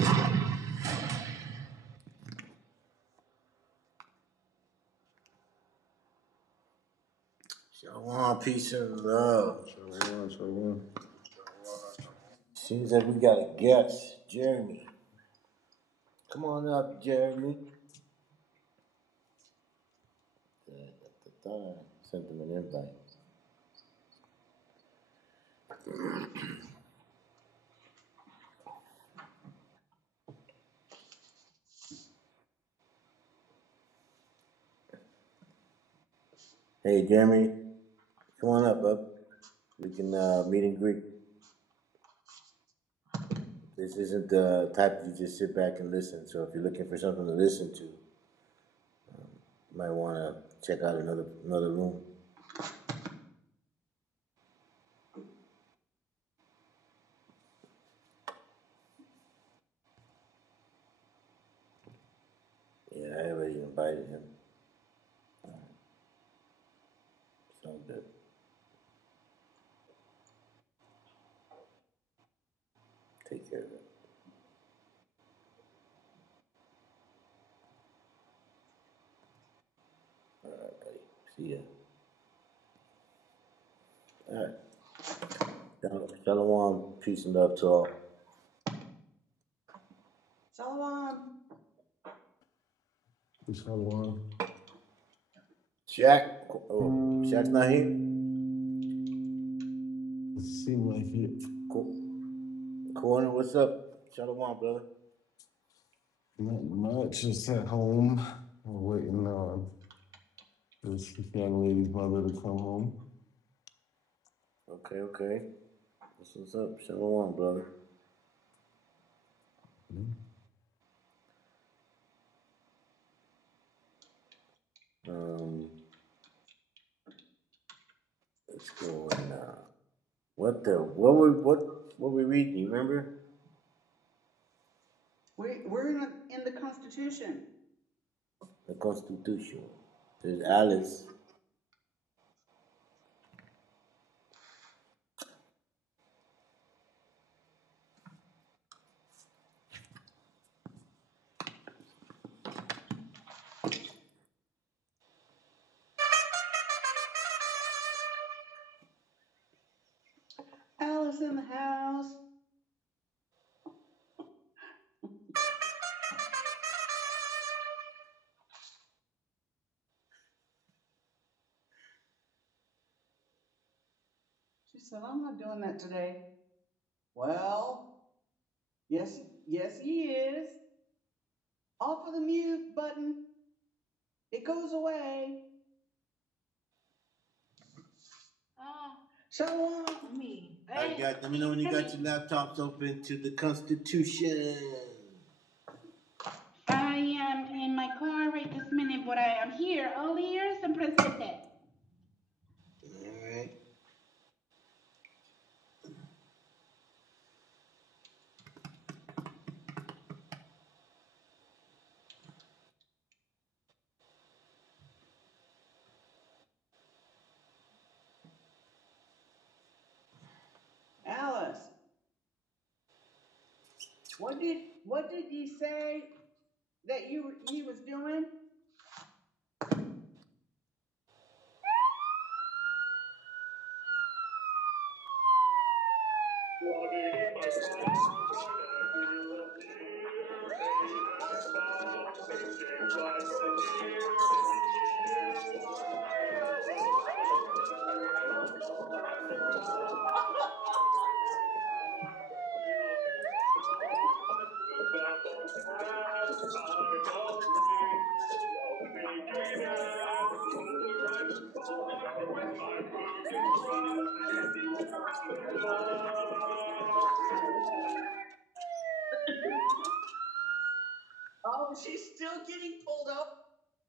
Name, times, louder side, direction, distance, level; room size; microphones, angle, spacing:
voice 1, 0.0-1.9 2.2-2.4 7.7-9.6 9.9-10.1 11.4-12.2 12.6-14.8 16.3-17.6 20.7-20.9 21.4-21.8 22.1-22.9 25.9-26.7 28.7-28.8 36.8-37.5 38.4-39.0 39.8-41.0 43.8-48.0 49.1-49.3 49.7-50.3 50.6-52.0 62.9-64.2 65.4-65.6 67.6-68.0 73.3-73.8 80.4-81.0 81.4-81.6 84.3-84.5 85.9-87.9 94.4-94.5 95.9-96.2 96.5-96.9 97.2-97.9 101.7-101.9 103.0-103.7 104.1-104.8 114.7-115.4 116.2-117.6 125.0-125.7 128.5-129.1 130.4-131.6 132.0-133.0 138.7-139.7 140.2-140.8 149.7-149.8 151.4-151.5 152.4-153.0 153.6-153.8 156.0-158.8 165.3-168.0 190.7-195.2 201.0-201.1 202.8-203.5 205.8-206.0 224.0-224.2 231.6-239.6 240.5-248.7 248.9-259.1 259.3-261.8 263.3-268.2 268.6-271.3, right 6 dB, 65° right, 0.6 m, -31 dB
voice 2, 9.8-10.8 93.5-94.2 100.4-101.3 106.4-109.7 110.8-112.9 119.9-120.1, left 8 dB, 80° left, 0.6 m, -32 dB
voice 3, 31.7-32.1 36.4-36.5 40.1-40.3 41.4-41.5 42.3-42.4 43.1-43.4 52.4-53.1 55.1-55.3 71.5-71.6 84.9-85.5 88.7-88.8 90.5-91.2 92.0-92.2 116.0-116.1 117.6-117.7 127.1-127.2 128.6-129.2 135.4-137.4 140.7-140.9 144.3-144.7 153.3-153.8 160.5-162.1 164.2-164.3 164.6-164.8 168.5-168.8 174.7-176.2 177.2-177.8 178.9-180.5 181.8-183.2 184.3-185.4 188.0-188.3 189.3-190.1 195.7-195.8 196.2-196.8 221.0-221.7 224.2-226.1 226.8-228.3 228.8-229.0 229.7-229.8 236.6-268.3 269.3-269.9 271.4-273.2, right 2 dB, 85° right, 1.2 m, -38 dB
sound 1, 96.8-103.0, right 2 dB, 30° right, 0.9 m, -34 dB
voice 4, 188.6-188.9 190.1-191.0 191.3-191.9 196.7-201.3, equal, 5° right, 1.1 m, -33 dB
11.0 x 4.4 x 7.4 m
cardioid pair, 145°, 6 cm